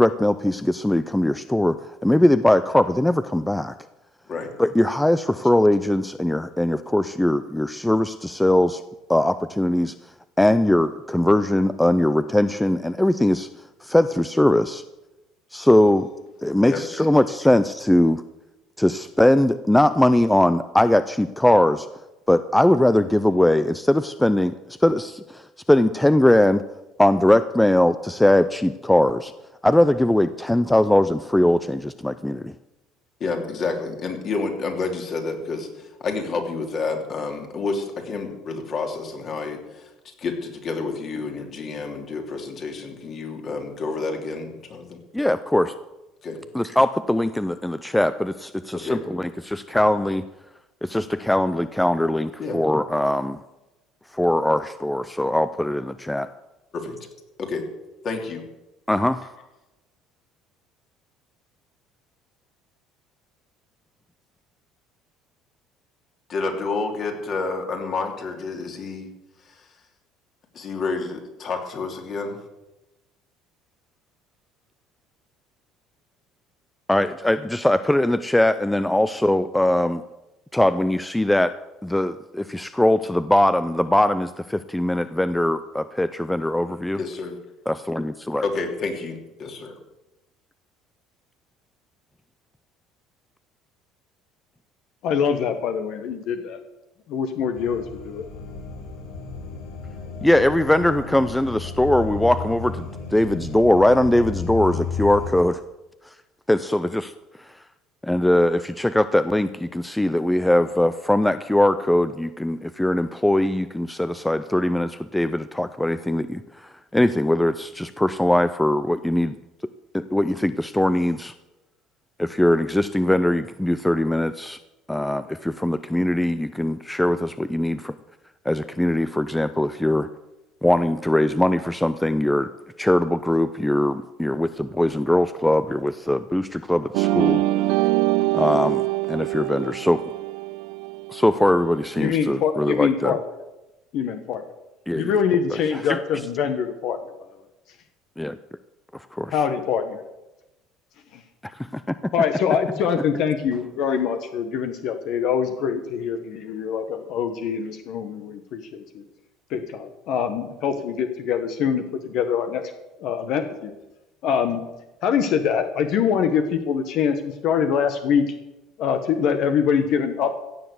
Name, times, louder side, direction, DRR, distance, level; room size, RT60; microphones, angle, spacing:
voice 1, 0.0-3.7 4.6-8.8 9.1-9.9 10.4-13.5 13.8-14.8 15.5-16.1 16.4-18.2 18.8-21.9 22.3-24.5 24.8-26.6 27.0-29.3 29.6-32.5 45.1-45.7 46.5-50.3 50.8-53.4 54.1-56.3 58.9-59.2 76.9-80.0 80.5-81.5 81.8-87.0 87.7-88.4 100.2-105.6 106.5-107.1 108.0-119.3 119.9-121.3 122.2-124.6 124.9-127.9 128.5-130.1 130.6-132.5 132.8-137.4 138.3-138.8 139.1-140.0 141.1-143.1 144.9-145.1 148.2-148.3 149.1-149.3 151.7-152.1, left 1 dB, 5° left, 12 dB, 0.5 m, -21 dB
voice 2, 33.2-45.0 46.2-46.4 48.7-49.0 52.4-52.6 56.7-57.0 57.4-57.7 58.0-58.4 66.3-69.1 69.4-69.6 70.5-72.4 87.0-87.4 88.4-89.7, left 4 dB, 40° left, 3 dB, 2.9 m, -29 dB
voice 3, 95.0-96.6 97.1-98.3 142.0-143.2 143.9-144.4 145.0-147.8 149.3-150.0 151.1-151.2 152.1-159.0 159.5-162.6 163.0-163.7 164.2-164.6 165.0-168.3 168.8-170.3, left 7 dB, 65° left, 7 dB, 1.3 m, -24 dB
sound 1, 97.6-105.3, left 5 dB, 80° left, 4.3 m, -33 dB
sound 2, 136.9-141.6, right 17 dB, 80° right, 0.5 m, -24 dB
16.0 x 7.1 x 8.1 m, 0.99 s
cardioid pair, 125°, 0 cm